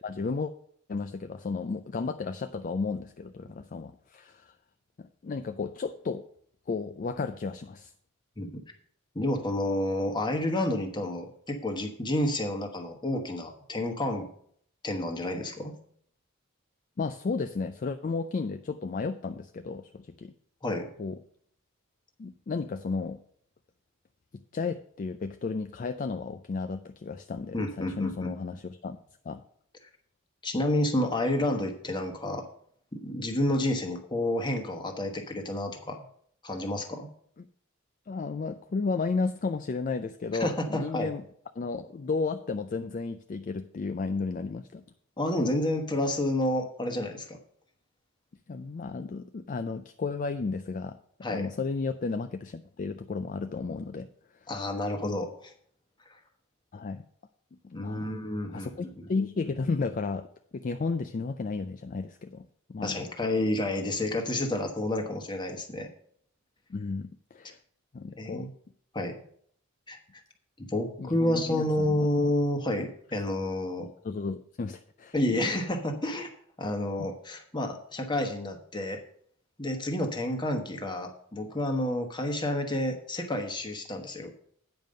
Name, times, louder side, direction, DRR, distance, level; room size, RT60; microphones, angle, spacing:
voice 1, 0.0-0.5 0.9-4.5 5.0-6.2 6.7-7.9 17.0-20.3 21.0-21.2 22.2-23.2 24.5-29.0 29.3-29.4 37.4-37.5 38.1-41.2 41.6-44.8 48.5-51.0 51.3-54.1 56.7-57.0 57.6-58.1 58.5-60.3 60.5-63.0 66.7-67.6 67.9-68.5 71.0-72.1 74.0-75.1 77.0-77.1, left 4 dB, 40° left, 9 dB, 0.4 m, -33 dB
voice 2, 9.1-14.3 14.8-15.8 20.6-20.9 27.5-28.3 30.4-32.5 32.9-36.0 36.4-37.1 40.4-41.1 45.2-47.4 51.2-51.5 54.5-55.5 56.1-56.2 57.7-59.1 62.8-65.9 68.2-68.5 68.9-69.1 69.9-70.0 70.6-73.9 75.1-76.3 76.6-79.0 79.6-84.3, left 1 dB, 20° left, 4 dB, 1.2 m, -30 dB
9.2 x 5.3 x 6.5 m, 0.64 s
head